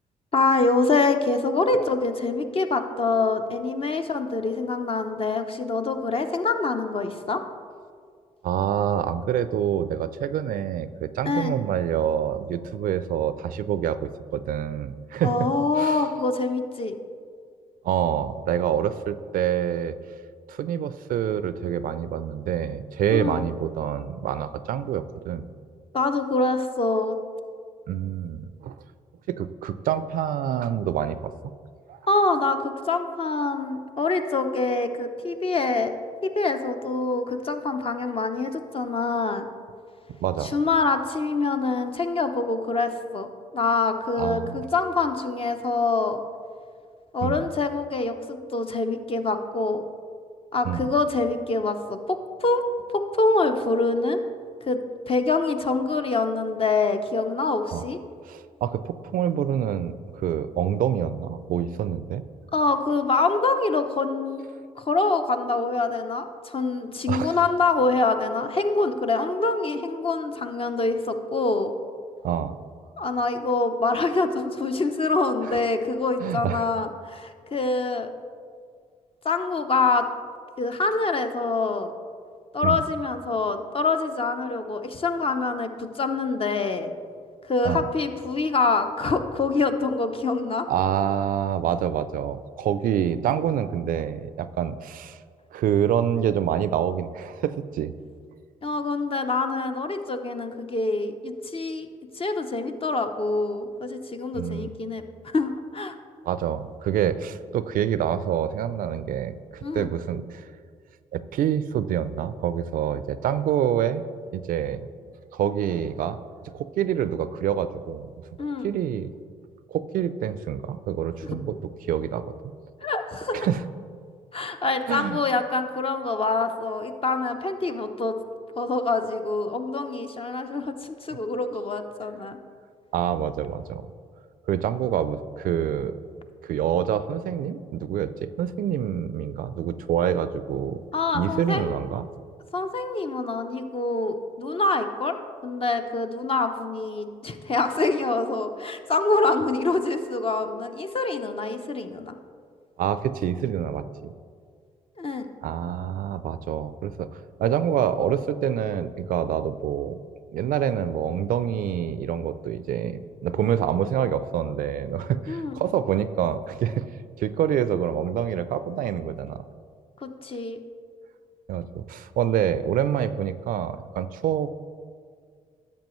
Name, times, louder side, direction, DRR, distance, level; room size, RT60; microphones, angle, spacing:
voice 1, 0.3-7.4 11.2-11.5 15.2-16.9 23.1-23.4 25.9-27.2 32.1-35.9 36.2-39.4 40.4-43.3 43.5-46.2 47.1-49.8 50.5-52.6 52.9-54.2 54.7-54.8 55.1-58.0 62.5-64.4 64.8-71.7 73.0-78.1 79.2-80.1 80.6-81.9 82.5-86.9 87.5-90.7 98.6-101.9 102.2-105.0 105.3-106.0 109.6-109.9 118.4-118.7 122.8-123.4 124.3-128.2 128.6-132.4 140.9-141.7 142.5-145.2 145.4-152.2 155.0-155.3 165.3-165.6 170.0-170.6, left 3 dB, 40° left, 7 dB, 0.7 m, -25 dB
voice 2, 8.4-15.4 15.8-16.1 17.8-19.9 20.5-25.5 27.9-28.8 29.3-31.3 31.9-32.0 40.2-40.5 44.2-44.6 47.2-47.5 50.6-50.9 57.7-57.8 58.2-62.2 67.1-67.4 72.2-72.6 75.4-75.5 76.2-76.7 82.6-82.8 87.6-87.9 90.7-95.2 95.5-97.9 104.3-104.7 106.3-110.4 111.1-114.0 114.3-114.8 115.3-118.1 118.6-119.1 119.7-121.6 121.9-122.3 123.3-123.6 124.9-125.2 132.9-133.9 134.5-136.0 136.4-140.8 141.1-142.1 152.8-154.1 155.4-157.1 157.4-160.0 160.3-166.9 167.2-169.4 171.5-174.5, right 9 dB, 70° right, 14 dB, 0.4 m, -26 dB
10.5 x 7.0 x 3.1 m, 2.1 s
supercardioid pair, 55°, 15 cm